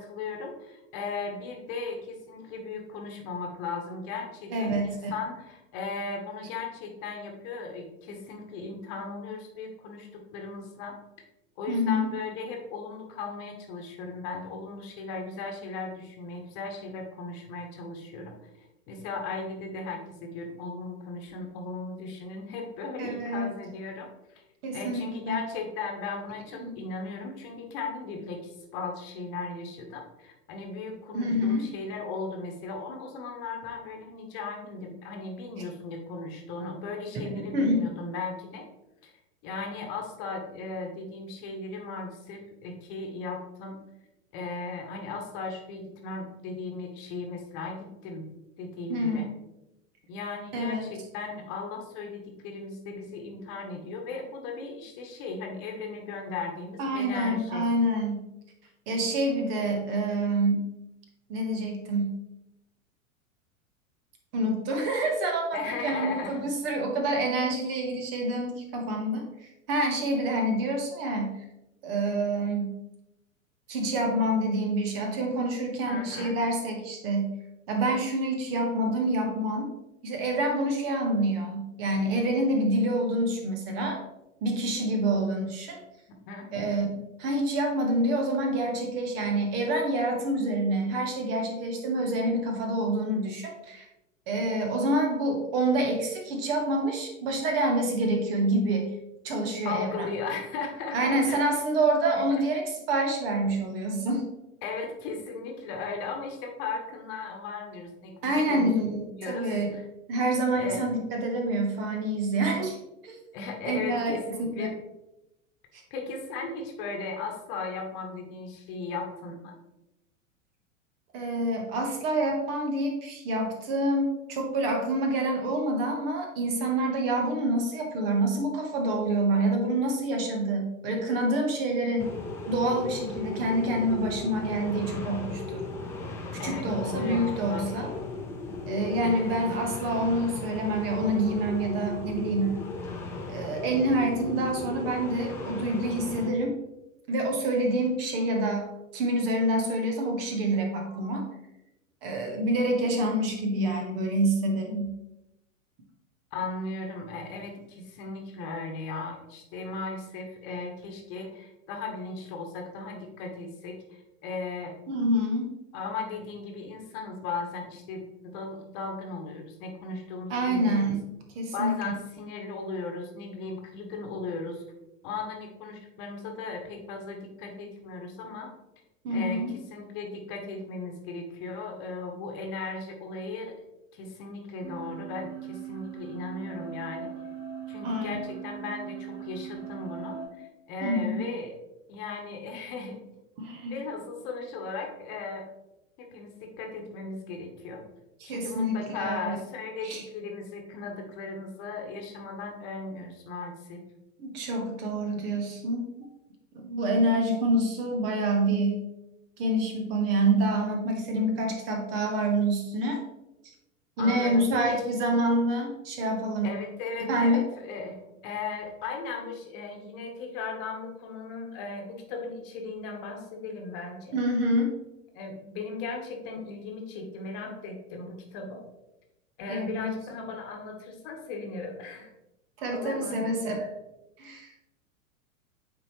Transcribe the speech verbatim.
Katılıyorum. Eee, bir de kesinlikle büyük konuşmamak lazım. Gerçekten Evet, evet. insan, eee, bunu gerçekten yapıyor. Eee, kesinlikle imtihan oluyoruz büyük konuştuklarımızla. O Hı hı. yüzden, böyle, hep olumlu kalmaya çalışıyorum ben de. Olumlu şeyler, güzel şeyler düşünmeye, güzel şeyler konuşmaya çalışıyorum. Mesela ailede de herkese diyorum, olumlu konuşun, olumlu düşünün. Hep böyle ikaz Evet, ediyorum. Eee, çünkü kesinlikle. gerçekten ben buna çok inanıyorum. Çünkü kendim de bilakis bazı şeyler yaşadım. Hani, büyük Hı konuştuğum hı. şeyler oldu mesela. Onu o zamanlarda, böyle, hani, cahildim. Hani, bilmiyorsun ne konuştuğunu. Böyle şeyleri bilmiyordum belki de. Yani, asla, eee, dediğim şeyleri maalesef, eee, ki yaptım. Eee, hani, asla şuraya gitmem dediğimi şeyi mesela gittim, Hı dediğim hı. gibi. Yani, Evet. gerçekten Allah söylediklerimizde bizi imtihan ediyor ve bu da bir, işte, şey, hani, evrene gönderdiğimiz Aynen, enerji. aynen. Ya şey bir de em, ne diyecektim? Unuttum. Sen anlatırken unuttum. Bir sürü o kadar enerjiyle ilgili şey döndü ki kafamda. Ha şey bir de hani diyorsun ya em, hiç yapmam dediğim bir şey. Atıyorum Hı konuşurken şey hı. dersek işte ya ben şunu hiç yapmadım, yapmam. İşte evren bunu şey anlıyor. Yani evrenin de bir dili olduğunu düşün mesela. Bir kişi gibi olduğunu düşün. Hı hı. Ee, ha hiç yapmadım diyor o zaman gerçekleş yani evren yaratım üzerine her şey gerçekleştirme üzerine bir kafada olduğunu düşün. Ee, o zaman bu onda eksik hiç yapmamış başına gelmesi gerekiyor gibi çalışıyor evren. Algılıyor. Aynen sen aslında orada onu diyerek sipariş vermiş oluyorsun. Evet, kesinlikle öyle ama, işte, farkına varmıyoruz. Ne konuştuğumuzu Aynen bilmiyoruz. tabii her zaman Eee, insan dikkat edemiyor faniyiz yani en evet, kesinlikle. nihayetinde. Peki sen hiç böyle asla yapmam dediğin şeyi yaptın mı? Ee, asla yapmam deyip yaptığım çok böyle aklıma gelen olmadı ama insanlar da ya bunu nasıl yapıyorlar, nasıl bu kafada oluyorlar ya da bunu nasıl yaşadı? Böyle kınadığım şeylerin doğal bir şekilde kendi kendime başıma geldiği çok olmuştur. Küçük Evet, de olsa, oluyor. büyük de Hı hı. olsa. Ee, yani ben asla onu söylemem ya ona giymem ya da ne bileyim. Ee, en nihayetinde daha sonra ben de o duyguyu hissederim ve o söylediğim şey ya da kimin üzerinden söylüyorsam o kişi gelir hep aklıma. Ee, bilerek yaşanmış gibi yani böyle hissederim. Anlıyorum. E, Evet, kesinlikle öyle ya. İşte maalesef e, keşke daha bilinçli olsak, daha dikkat etsek. E, Hı hı. Ama dediğin gibi insanız bazen işte dal- dalgın oluyoruz. Ne konuştuğumuzu bilmiyoruz. Aynen, Bazen kesinlikle. sinirli oluyoruz, ne bileyim kırgın oluyoruz. O anda ne konuştuklarımıza da pek fazla dikkat etmiyoruz ama Hı e, hı. kesinlikle dikkat etmemiz gerekiyor. E, bu enerji olayı kesinlikle doğru. Ben kesinlikle inanıyorum yani. Çünkü Aynen. gerçekten ben de çok yaşadım bunu. E, Hı hı. Ve yani velhasıl sonuç olarak e, hepimiz dikkat etmemiz gerekiyor. Çünkü Kesinlikle mutlaka öyle. söylediklerimizi, kınadıklarımızı yaşamadan ölmüyoruz maalesef. Çok doğru diyorsun. Bu enerji konusu bayağı bir geniş bir konu yani. Daha anlatmak istediğim birkaç kitap daha var bunun üstüne. Yine Anladım. müsait bir Peki, zamanda şey yapalım. evet, evet, Efendim? evet. E, e, aynen bu ş- e, yine tekrardan bu konunun, e, bu kitabın içeriğinden bahsedelim bence. Hı hı. E, benim gerçekten ilgimi çekti, merak da ettim bu kitabı. E, birazcık Evet. daha bana anlatırsan sevinirim. Tabii Olur tabii mu? seve seve.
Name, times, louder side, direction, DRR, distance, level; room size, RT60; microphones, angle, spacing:
voice 1, 0.0-11.0 11.6-18.4 18.9-24.1 24.7-38.6 39.0-39.1 39.4-43.8 44.3-47.8 48.0-48.3 48.6-49.3 50.1-57.7 65.5-66.5 75.8-76.4 86.3-86.5 99.6-101.4 102.1-102.4 104.6-109.8 110.5-110.8 113.3-114.7 115.9-119.5 136.4-137.7 139.0-139.3 156.3-164.8 165.7-170.9 171.5-174.6 175.0-178.5 179.1-179.4 179.7-183.5 183.9-187.1 187.7-191.5 191.9-193.0 193.7-195.4 196.0-197.8 198.2-203.8 214.0-214.8 216.4-224.1 225.1-228.6 229.4-232.1 232.7-233.2, left 4 dB, 40° left, 2 dB, 1.3 m, -37 dB
voice 2, 4.5-5.1 11.7-12.1 23.0-23.5 24.6-25.4 26.6-26.7 31.1-31.7 37.5-37.9 48.9-49.2 50.5-50.9 56.8-58.2 58.9-60.6 61.3-62.2 64.3-71.3 71.8-72.7 73.7-77.3 77.7-79.7 80.0-84.0 84.4-85.8 86.5-93.9 94.3-99.0 99.2-100.1 100.9-104.3 108.2-109.7 110.1-112.8 113.0-113.1 113.6-114.7 121.1-132.1 132.5-135.6 136.4-137.9 138.7-142.6 143.3-146.6 147.1-148.7 148.9-151.3 152.0-154.9 164.9-165.5 170.3-171.1 171.3-171.7 179.0-179.5 187.8-188.2 190.8-191.3 193.4-193.7 198.2-199.4 199.8-200.0 204.2-205.9 206.5-208.8 209.4-213.0 214.0-216.6 217.1-217.5 224.1-224.8 229.5-229.9 232.6-233.7 234.2-234.5, right 1 dB, 45° right, 2 dB, 1.5 m, -27 dB
sound 1, 132.0-146.3, left 3 dB, 5° left, 0.4 m, -37 dB
sound 2, 184.6-190.3, right 9 dB, 60° right, 1.8 m, -40 dB
8.9 x 3.7 x 3.1 m, 0.93 s
figure-of-eight pair, 95°, 41 cm